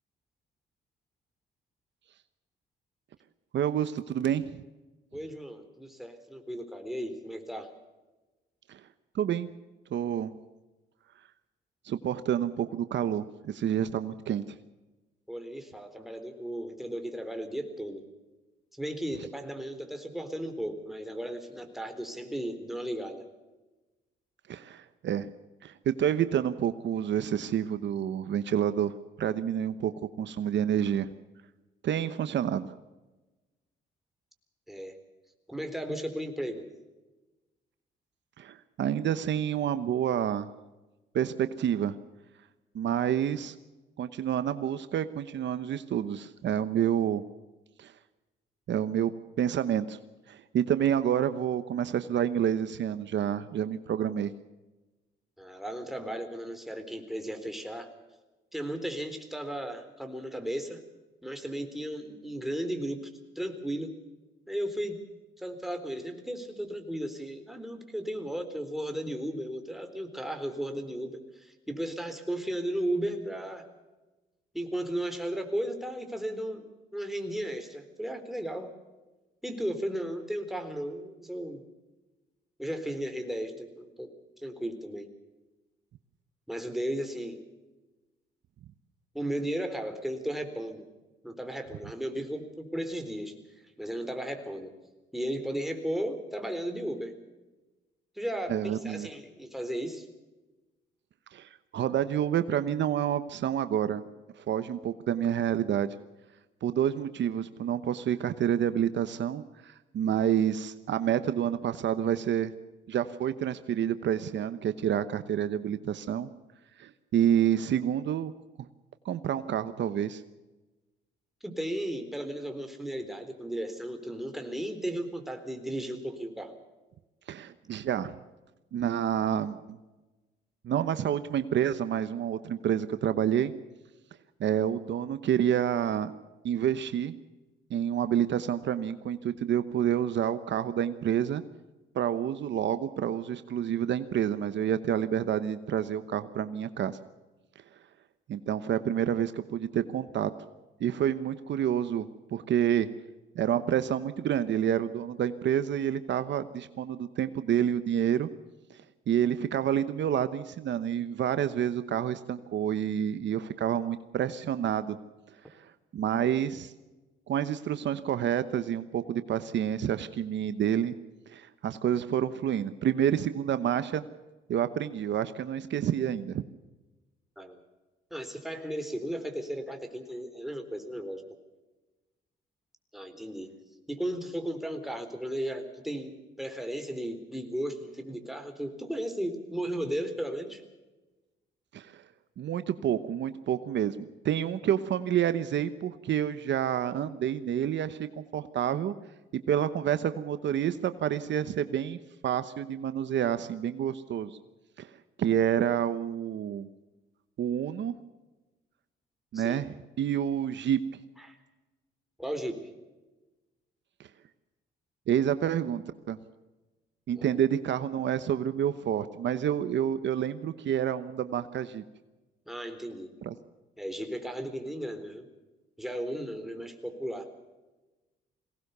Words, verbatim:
Oi, Augusto, tudo bem? Oi, João, tudo certo, tranquilo, cara. E aí, como é que tá? Tô bem, tô suportando um pouco do calor. Esse dia está muito quente. Pô, nem me fala, trabalhador, o ventilador aqui trabalha o dia todo. Se bem que da parte da manhã eu tô até suportando um pouco, mas agora na na tarde eu sempre dou uma ligada. É, eu tô evitando um pouco o uso excessivo do ventilador para diminuir um pouco o consumo de energia. Tem funcionado. É. Como é que tá a busca por emprego? Ainda sem uma boa perspectiva, mas continuando a busca e continuando os estudos. É o meu, é o meu pensamento. E também agora vou começar a estudar inglês esse ano, já, já me programei. Ah, lá no trabalho, quando anunciaram que a empresa ia fechar, tinha muita gente que estava com a mão na cabeça, mas também tinha um, um grande grupo tranquilo. Aí eu fui fa- falar com eles, né? Por que eu estou tranquilo assim? Ah, não, porque eu tenho moto, eu vou rodar de Uber. Outro, ah, eu tenho carro, eu vou rodar de Uber. E depois eu estava se confiando no Uber para, enquanto não achar outra coisa, tá aí fazendo um- uma rendinha extra. Falei, ah, que legal. E tu? Eu falei, não, não tenho carro não. Sou... Eu já fiz minha renda extra, então tô tranquilo também. Mas o deles, assim, o meu dinheiro acaba, porque eu não tô repondo. Não estava repondo. Eu arrumei o bico por, por esses dias, mas eu não estava repondo. E eles podem repor trabalhando de Uber. Tu já É pensaste verdade. em, em fazer isso? Rodar de Uber para mim não é uma opção agora. Foge um pouco da minha realidade. Por dois motivos: por não possuir carteira de habilitação, mas a meta do ano passado vai ser, já foi transferida para esse ano, que é tirar a carteira de habilitação. E segundo, comprar um carro talvez. Tu tem pelo menos alguma familiaridade com direção? Ou tu nunca nem teve um contato de dirigir um pouquinho o carro? Já na não nessa última empresa, mas uma outra empresa que eu trabalhei, é, o dono queria investir em uma habilitação para mim, com o intuito de eu poder usar o carro da empresa para uso, logo para uso exclusivo da empresa, mas eu ia ter a liberdade de trazer o carro para minha casa. Então foi a primeira vez que eu pude ter contato. E foi muito curioso, porque era uma pressão muito grande. Ele era o dono da empresa e ele estava dispondo do tempo dele e o dinheiro, e ele ficava ali do meu lado ensinando. E várias vezes o carro estancou e, e eu ficava muito pressionado, mas com as instruções corretas e um pouco de paciência, acho que minha e dele, as coisas foram fluindo. Primeira e segunda marcha eu aprendi, eu acho que eu não esqueci ainda. Ah, não, se faz primeira e segunda, faz terceira, quarta, quinta, é a mesma coisa, a mesma lógica. Ah, entendi. E quando tu for comprar um carro, tu planeja, tu tem preferência de, de gosto, de tipo de carro? Tu, tu conhece os modelos, pelo menos? Muito pouco, muito pouco mesmo. Tem um que eu familiarizei porque eu já andei nele e achei confortável, e pela conversa com o motorista parecia ser bem fácil de manusear, assim, bem gostoso, que era o, o Uno, Sim. né? E o Jeep. Qual Jeep? Eis a pergunta. Entender de carro não é sobre o meu forte, mas eu, eu, eu lembro que era um da marca Jeep. Ah, entendi. Pra- É, Jeep é carro de quem tem grana, né? Já o Uno não, não é mais popular.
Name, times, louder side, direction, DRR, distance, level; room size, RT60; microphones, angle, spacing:
voice 1, 3.5-4.6 8.7-8.8 9.1-9.5 9.9-10.3 11.8-14.4 24.5-25.3 25.6-28.9 29.2-29.9 30.2-31.1 31.8-32.7 38.4-40.5 41.1-42.0 42.7-43.6 44.0-47.2 47.8-47.9 48.7-50.0 50.3-54.3 98.5-99.1 101.3-104.0 104.4-105.9 106.6-112.5 112.9-116.3 116.8-118.3 119.0-120.2 127.3-128.1 128.7-129.8 130.6-133.5 134.4-136.1 136.4-137.1 137.7-141.4 141.9-147.0 148.3-150.3 150.8-152.9 153.3-158.3 159.1-165.0 165.5-166.7 167.3-170.9 171.3-174.1 174.5-176.4 191.7-192.0 192.4-198.1 198.3-198.9 199.5-202.0 202.2-204.4 204.8-204.9 205.2-206.7 207.4-207.9 209.3-210.8 215.1-216.2 217.1-221.8 223.2-223.3, right 10 dB, 65° right, 12 dB, 1.0 m, -28 dB
voice 2, 5.1-7.7 15.3-18.0 18.8-23.2 34.7-34.9 35.5-36.7 55.4-57.9 58.5-60.8 61.2-63.0 63.4-64.0 64.5-65.0 65.4-73.7 74.5-78.7 79.4-81.6 82.6-84.1 84.4-85.1 86.5-87.4 89.1-90.8 91.2-93.3 93.8-94.7 95.1-97.1 98.2-100.1 121.4-126.5 177.4-177.6 178.1-181.2 182.9-183.5 183.9-190.6 209.3-209.6 211.2-211.4 212.2-212.6 217.2-217.3 222.5-223.1 223.8-225.3 225.8-227.3, right 1 dB, ahead, 5 dB, 3.8 m, -35 dB
22.5 x 18.5 x 6.8 m, 1.1 s
cardioid pair, 90°, 20 cm